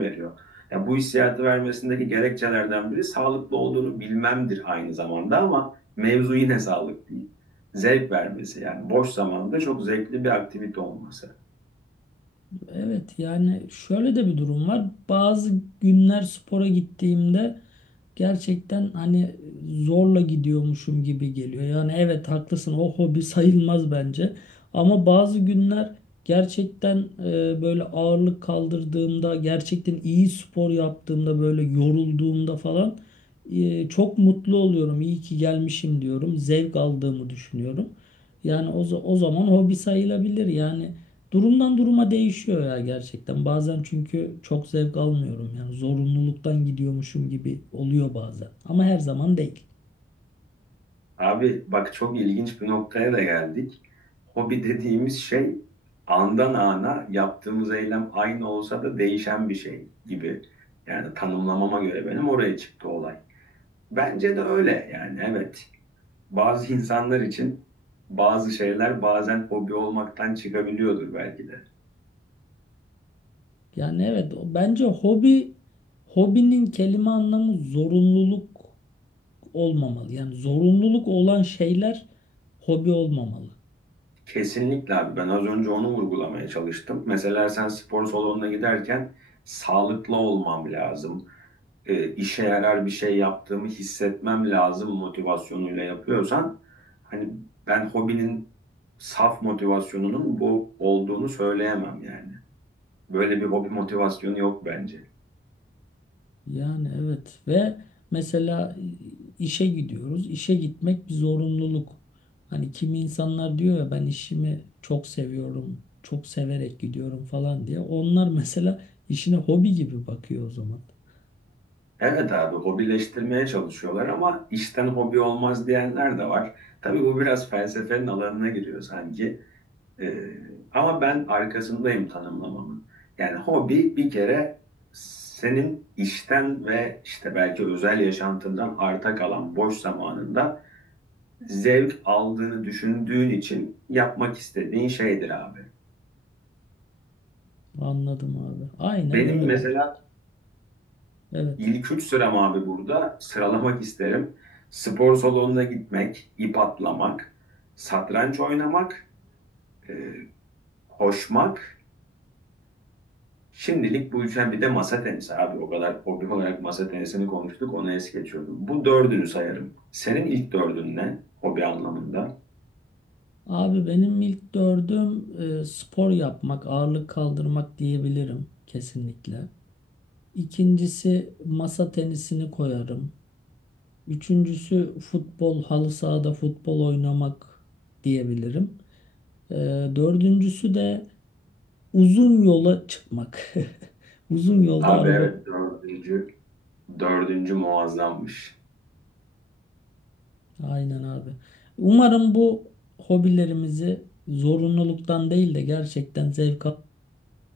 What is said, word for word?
veriyor. Yani bu hissiyatı vermesindeki gerekçelerden biri sağlıklı olduğunu bilmemdir aynı zamanda ama mevzu yine sağlık değil. Zevk vermesi, yani boş zamanda çok zevkli bir aktivite olması. Evet, yani şöyle de bir durum var. Bazı günler spora gittiğimde gerçekten hani zorla gidiyormuşum gibi geliyor. Yani evet, haklısın, o hobi sayılmaz bence. Ama bazı günler gerçekten e, böyle ağırlık kaldırdığımda, gerçekten iyi spor yaptığımda, böyle yorulduğumda falan e, çok mutlu oluyorum. İyi ki gelmişim diyorum. Zevk aldığımı düşünüyorum. Yani o, za- o zaman hobi sayılabilir. Yani durumdan duruma değişiyor ya gerçekten. Bazen çünkü çok zevk almıyorum. Yani zorunluluktan gidiyormuşum gibi oluyor bazen. Ama her zaman değil. Abi bak, çok ilginç bir noktaya da geldik. Hobi dediğimiz şey andan ana yaptığımız eylem aynı olsa da değişen bir şey gibi. Yani tanımlamama göre benim oraya çıktı olay. Bence de öyle yani, evet. Bazı insanlar için bazı şeyler bazen hobi olmaktan çıkabiliyordur belki de. Yani evet, o- bence hobi hobinin kelime anlamı zorunluluk olmamalı. Yani zorunluluk olan şeyler hobi olmamalı. Kesinlikle abi, ben az önce onu vurgulamaya çalıştım. Mesela sen spor salonuna giderken sağlıklı olmam lazım, e, işe yarar bir şey yaptığımı hissetmem lazım motivasyonuyla yapıyorsan, hani ben hobinin saf motivasyonunun bu olduğunu söyleyemem yani. Böyle bir hobi motivasyonu yok bence. Yani evet, ve mesela işe gidiyoruz. İşe gitmek bir zorunluluk. Hani kimi insanlar diyor ya, ben işimi çok seviyorum, çok severek gidiyorum falan diye. Onlar mesela işine hobi gibi bakıyor o zaman. Evet abi, hobileştirmeye çalışıyorlar ama işten hobi olmaz diyenler de var. Tabii bu biraz felsefenin alanına giriyor sanki. Ee, ama ben arkasındayım tanımlamamın. Yani hobi bir kere senin işten ve işte belki özel yaşantından arta kalan boş zamanında zevk aldığını düşündüğün için yapmak istediğin şeydir abi. Anladım abi. Aynen Benim öyle. mesela Evet. ilk üç sıram abi burada sıralamak isterim. Spor salonuna gitmek, ip atlamak, satranç oynamak, e, koşmak. Şimdilik bu üçen, bir de masa tenisi abi. O kadar hobi olarak masa tenisini konuştuk, onu es geçiyordum. Bu dördünü sayarım. Senin ilk dördün ne? Hobi anlamında. Abi benim ilk dördüm e, spor yapmak, ağırlık kaldırmak diyebilirim kesinlikle. İkincisi masa tenisini koyarım. Üçüncüsü futbol, halı sahada futbol oynamak diyebilirim. E, Dördüncüsü de uzun yola çıkmak. Uzun yolda Abi araba. evet, dördüncü. Dördüncü muazzammış. Aynen abi. Umarım bu hobilerimizi zorunluluktan değil de gerçekten zevk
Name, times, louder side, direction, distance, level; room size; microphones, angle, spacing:
voice 1, 0.0-5.7 6.0-7.2 7.7-11.2 51.2-53.7 54.3-55.6 56.1-60.4 60.9-63.1 63.9-65.6 66.3-67.6 68.1-71.6 84.3-89.1 89.5-91.2 91.9-96.5 97.1-98.4 99.0-102.4 103.1-105.0 122.0-129.3 130.0-132.8 133.2-134.5 134.9-140.5 141.4-145.6 149.1-149.9 151.6-154.3 154.7-156.1 156.4-157.2 157.8-159.0 159.9-160.2 161.0-161.7 163.6-169.7 169.9-171.2 171.4-172.3 194.8-196.3 196.9-198.5, right 3 dB, 60° right, 1.1 m, -24 dB
voice 2, 12.7-17.6 18.2-24.4 24.7-25.9 26.3-33.0 33.5-37.9 38.4-41.0 41.3-49.5 73.8-75.5 76.1-78.4 79.5-82.0 82.7-83.5 106.5-107.8 108.1-111.9 112.5-114.6 114.9-115.8 116.1-118.8 119.1-120.8 147.7-149.5 151.3-151.6 173.5-178.5 178.7-179.5 180.4-183.1 184.1-187.3 188.0-188.7 189.5-191.1 191.9-193.7 194.3-195.3 200.6-201.3 201.8-202.6 203.1-206.7, left 3 dB, 45° left, 0.3 m, -22 dB
4.3 x 3.2 x 3.5 m
head